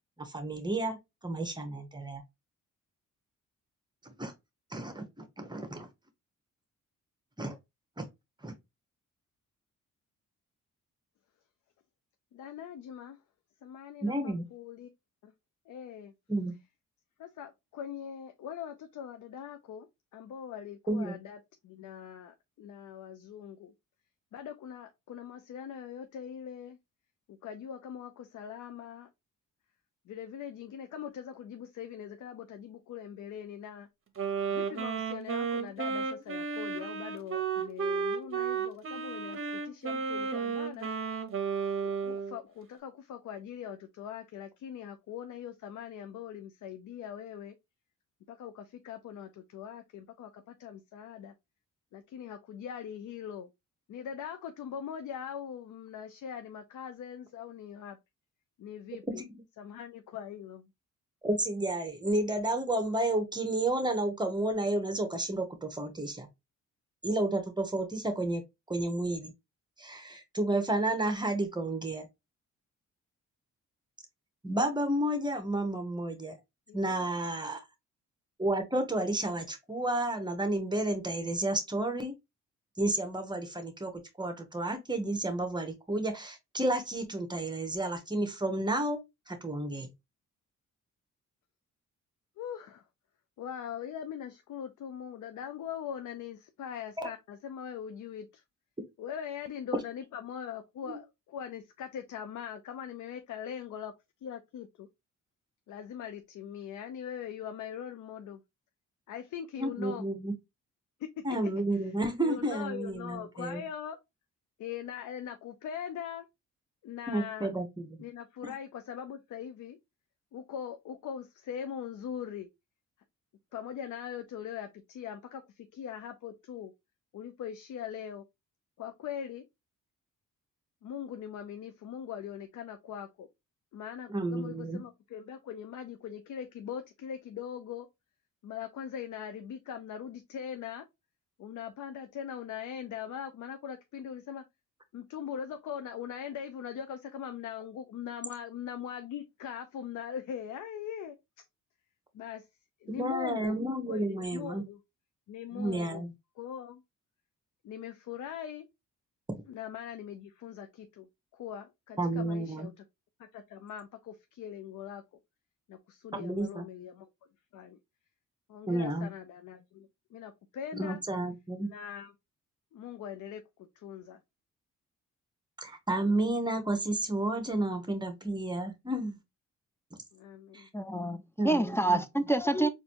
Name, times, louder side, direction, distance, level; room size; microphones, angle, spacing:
voice 1, 0.2-1.0 1.2-2.2 4.2-4.3 4.7-5.9 7.4-7.5 8.0-8.1 8.4-8.5 14.0-14.4 16.3-16.5 20.9-21.1 59.1-59.2 61.2-66.3 67.0-68.4 68.7-69.3 69.8-72.1 74.4-76.4 76.7-77.6 78.4-82.2 82.8-83.9 84.2-89.0 89.3-89.9 97.0-97.1 100.9-101.0 109.6-110.3 111.2-113.6 117.1-118.0 118.4-118.5 134.1-134.8 152.9-154.6 155.5-156.1 162.0-162.7 166.1-166.6 168.7-169.1 170.7-171.7 175.6-179.2 180.5-180.7 181.4-182.0, right 1 dB, 15° right, 1.1 m, -31 dB
voice 2, 12.3-13.2 13.6-14.9 15.2-15.3 15.7-16.1 17.2-19.9 20.1-23.7 24.3-26.8 27.3-29.1 30.1-33.9 34.5-40.9 41.8-47.5 48.3-51.3 51.9-53.5 53.9-58.0 58.6-59.2 59.6-60.7 76.7-77.1 92.4-92.8 93.4-98.4 99.0-103.9 104.2-104.9 105.7-108.4 109.1-110.1 111.2-111.3 111.8-111.9 112.2-114.0 114.6-116.3 116.8-117.5 118.0-119.8 120.3-122.5 123.5-126.7 127.1-128.2 128.8-129.5 130.8-133.3 133.7-137.9 138.4-140.8 141.4-144.4 144.9-151.2 152.1-152.5 152.8-153.6 153.9-154.8 155.3-156.1 156.4-156.8 157.6-158.7 159.5-162.9 163.2-165.0 165.7-167.1 167.5-167.8 168.5-171.0 171.6-172.1 172.7-173.4 173.8-174.2 180.1-180.7, left 9 dB, 65° left, 0.5 m, -41 dB
Wind instrument woodwind instrument, 34.2-42.4, right 5 dB, 40° right, 0.8 m, -33 dB
voice 3, 180.7-182.7, right 2 dB, 10° left, 0.4 m, -27 dB
4.1 x 2.6 x 2.9 m
cardioid pair, 75°, 32 cm